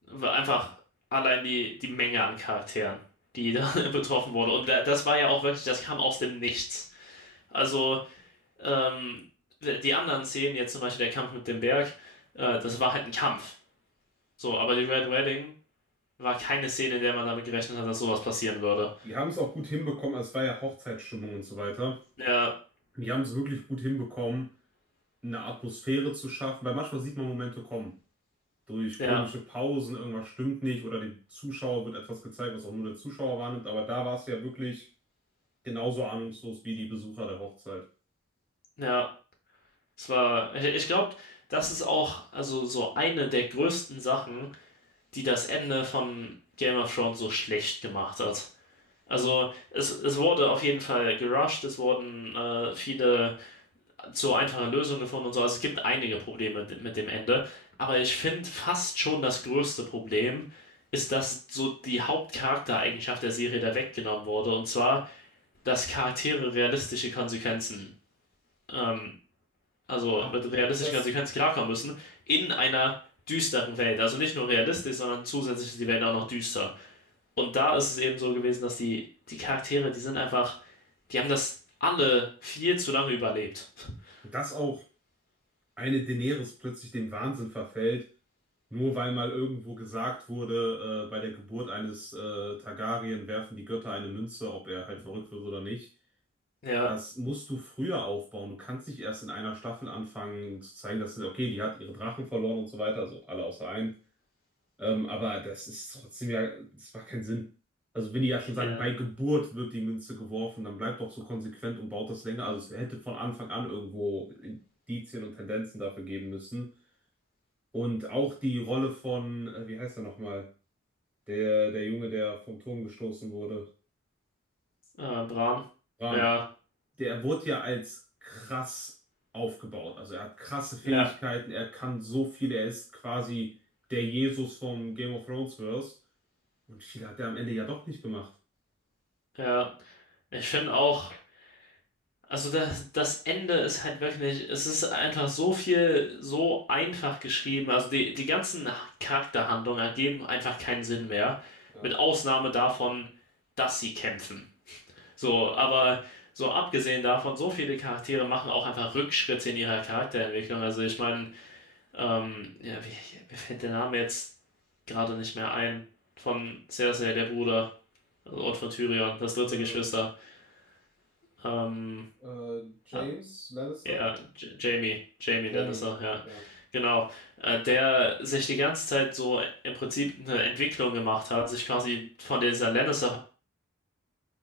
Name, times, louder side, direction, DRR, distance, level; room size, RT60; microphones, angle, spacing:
voice 1, 0.1-0.7 1.1-3.0 3.3-8.2 8.6-9.2 9.6-13.5 14.4-15.5 16.2-18.9 22.2-22.5 29.0-29.2 38.8-39.1 40.0-44.5 45.1-48.4 49.1-53.6 54.0-60.6 60.9-65.2 65.6-67.9 68.7-69.1 69.9-72.9 73.3-76.9 77.4-79.0 79.3-80.5 81.1-81.5 81.8-84.2 96.6-96.9 108.6-108.8 125.0-125.6 126.1-126.4 130.9-131.1 139.4-139.7 140.3-141.2 142.3-153.0 153.6-154.8 155.2-161.6 161.9-164.2 164.9-165.8 166.2-167.7 168.3-170.3 171.4-172.0 172.9-173.1 173.8-174.1 174.4-183.2, left 1 dB, 50° left, 1 dB, 0.6 m, -29 dB
voice 2, 19.0-22.0 23.0-24.5 25.2-27.9 28.7-34.9 35.6-37.8 49.1-49.4 70.1-70.3 70.8-71.0 84.2-84.8 85.8-88.0 88.7-95.9 96.9-104.0 104.8-107.5 107.9-114.6 114.9-116.7 117.7-120.5 121.3-123.7 126.0-126.2 127.0-128.9 129.3-133.6 133.9-135.9 136.7-138.3 151.7-151.9 155.4-155.6 169.4-169.9 172.2-174.1 175.5-175.9 176.2-176.4, equal, 5° right, -3 dB, 0.9 m, -34 dB
3.6 x 2.3 x 2.3 m, 0.35 s
head